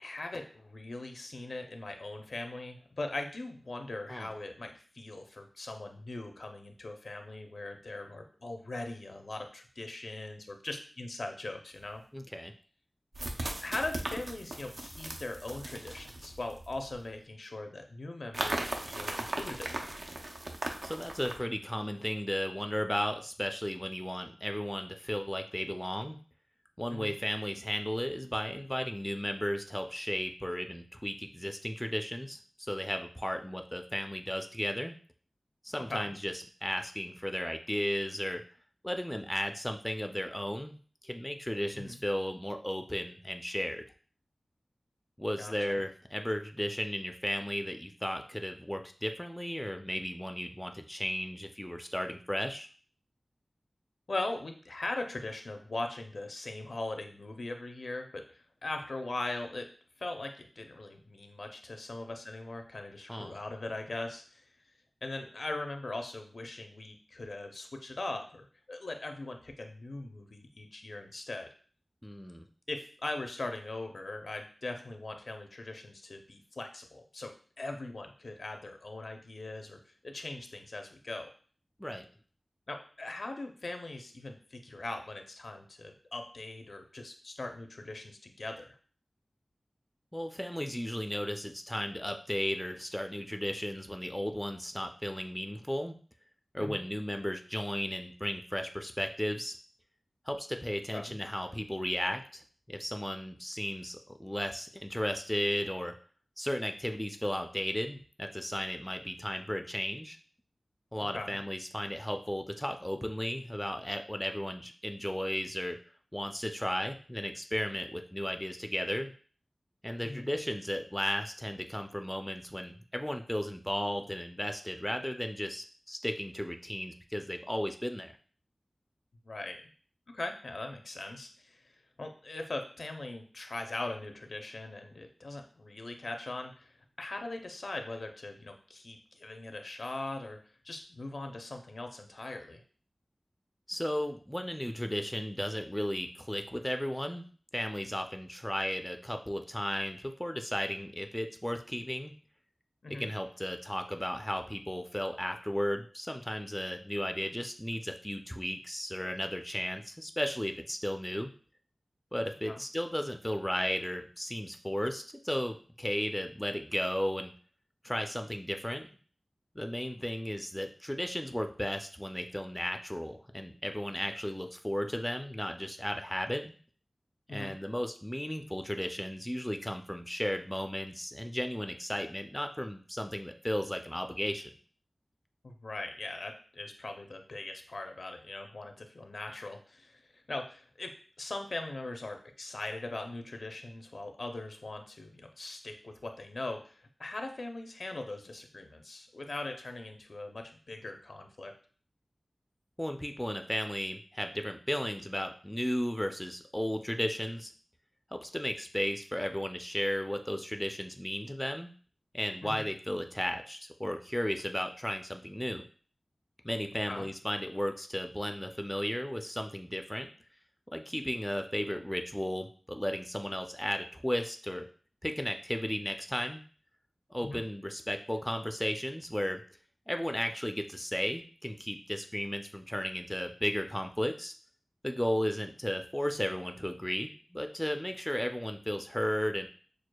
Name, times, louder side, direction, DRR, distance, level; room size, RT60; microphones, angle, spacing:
voice 1, 0.0-12.0 13.4-19.9 26.9-27.1 35.9-36.1 41.7-42.0 45.4-45.8 54.1-59.7 60.0-64.4 65.0-71.5 72.7-81.3 82.7-88.8 96.6-96.8 100.9-101.2 111.1-111.4 120.0-120.3 129.2-129.6 130.1-131.7 132.0-140.4 140.6-142.6 152.8-153.1 162.5-162.6 177.3-177.6 185.4-201.5 212.4-212.7 216.9-217.1 227.2-227.4, left 2 dB, 75° left, 4 dB, 0.5 m, -40 dB
sound 1, 11.8-11.9 13.1-17.0 18.3-21.4, right 2 dB, 70° right, 0.5 m, -38 dB
voice 2, 12.1-12.5 20.8-26.2 26.8-35.0 35.6-38.4 38.8-40.8 41.0-43.8 45.2-52.7 63.1-63.4 72.0-72.5 81.8-82.1 90.1-96.0 96.5-99.6 100.3-102.4 102.7-105.9 106.4-110.2 110.9-115.8 116.1-119.1 119.8-128.1 143.7-147.3 147.5-152.1 152.9-161.3 162.1-167.3 167.8-168.8 169.6-176.5 177.3-184.5 202.8-207.5 208.1-211.7 212.1-215.6 216.4-220.1 220.7-224.7 225.0-226.4 227.1-229.4 229.9-234.3 234.8-239.5, equal, 10° left, 5 dB, 0.3 m, -34 dB
6.1 x 2.3 x 2.2 m, 0.42 s
wide cardioid pair, 70°, 0 cm